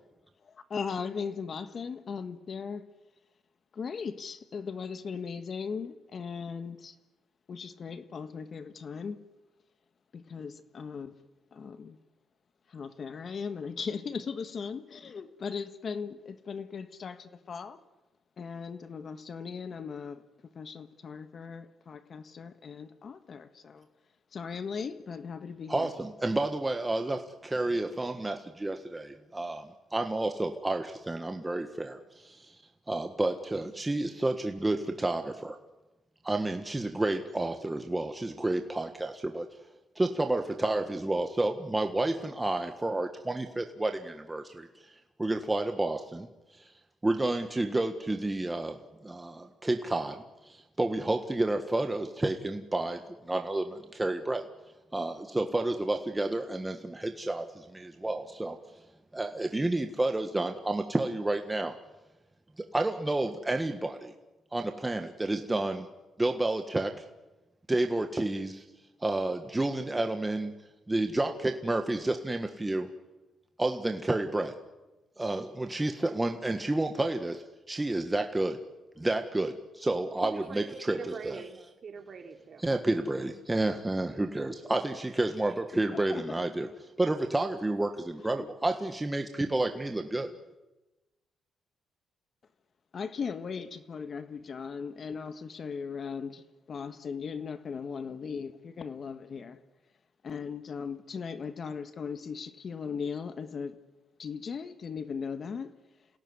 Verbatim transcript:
Uh, how are things in Boston? Um, they're great. Uh, The weather's been amazing, and which is great. Fall's my favorite time because of um, how fair I am, and I can't handle the sun. But it's been it's been a good start to the fall, and I'm a Bostonian. I'm a professional photographer, podcaster, and author. So sorry I'm late, but happy to be here. Awesome. And by the way, I left Carrie a phone message yesterday. Um, I'm also of Irish descent. I'm very fair. Uh, but uh, she is such a good photographer. I mean, she's a great author as well. She's a great podcaster, but just talk about her photography as well. So my wife and I, for our twenty-fifth wedding anniversary, we're going to fly to Boston. We're going to go to the uh, uh, Cape Cod, but we hope to get our photos taken by none other than Carrie Brett. Uh, so photos of us together and then some headshots of me as well. So uh, if you need photos done, I'm going to tell you right now, I don't know of anybody on the planet that has done Bill Belichick, Dave Ortiz, uh, Julian Edelman, the Dropkick Murphys, just name a few, other than Carrie Brett. Uh, when she said, when, and she won't tell you this, she is that good, that good. So I would make a trip to that. Peter Brady, too. Yeah, Peter Brady. Yeah, uh, who cares? I think she cares more about Peter Brady than I do. But her photography work is incredible. I think she makes people like me look good. I can't wait to photograph you, John, and also show you around Boston. You're not going to want to leave. You're going to love it here. And um, tonight my daughter's going to see Shaquille O'Neal as a D J. Didn't even know that.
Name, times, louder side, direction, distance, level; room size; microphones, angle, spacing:
voice 1, 0.4-2.8 3.7-6.9 7.5-9.2 10.1-11.1 11.5-12.0 12.7-17.8 18.4-20.2 20.5-23.9 24.3-25.9 85.9-86.4 88.4-88.5 92.9-99.6 100.2-103.8 104.2-105.7, left 6 dB, 50° left, 1.5 m, -38 dB
voice 2, 25.7-32.6 32.9-35.6 36.2-39.5 39.9-44.9 45.2-46.3 46.6-46.7 47.0-54.5 54.9-58.6 59.1-61.8 62.6-64.1 64.5-65.9 66.2-67.0 67.7-68.6 69.0-70.5 70.9-72.9 73.6-74.6 75.2-78.6 79.0-81.4 82.6-86.7 87.0-90.3, right 2 dB, 15° right, 1.6 m, -30 dB
voice 3, 80.2-82.7, right 5 dB, 50° right, 3.6 m, -43 dB
28.0 x 17.5 x 9.8 m
cardioid pair, 90°, 0 cm